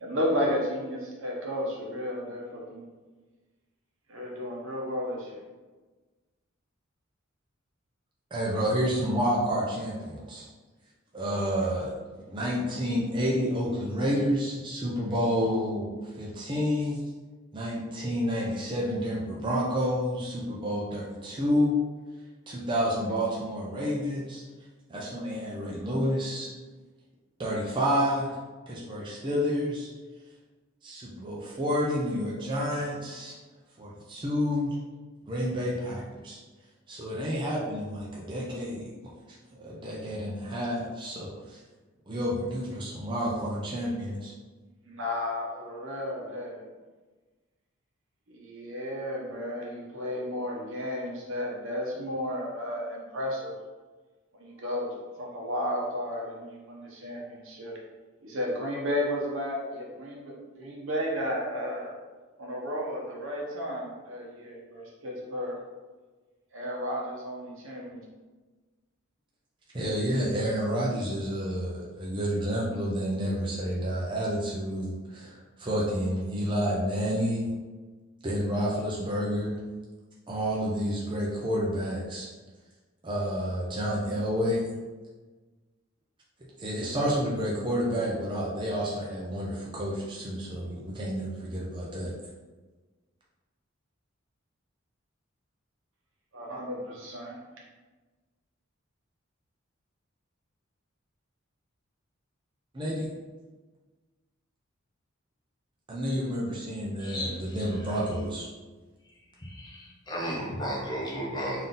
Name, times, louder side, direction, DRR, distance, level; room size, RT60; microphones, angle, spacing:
voice 1, 0.0-2.8 4.1-5.4 44.9-46.6 48.3-53.5 54.4-57.8 58.2-61.9 62.4-65.6 66.5-68.0 96.3-97.4, equal, 70° right, -2 dB, 0.9 m, -33 dB
voice 2, 8.3-10.5 11.1-11.9 12.3-17.0 17.5-21.8 22.5-24.4 24.9-26.5 27.4-28.4 28.7-29.9 30.8-33.3 33.8-34.8 35.3-36.4 36.9-39.1 39.5-41.6 42.1-44.3 69.7-77.5 78.2-79.6 80.3-82.3 83.0-84.7 86.6-92.1 102.7-103.1 105.9-108.5, equal, 25° right, -5 dB, 0.5 m, -29 dB
voice 3, 107.0-107.5 109.4-111.6, equal, 20° left, -3 dB, 0.7 m, -34 dB
3.7 x 2.7 x 3.7 m, 1.3 s
head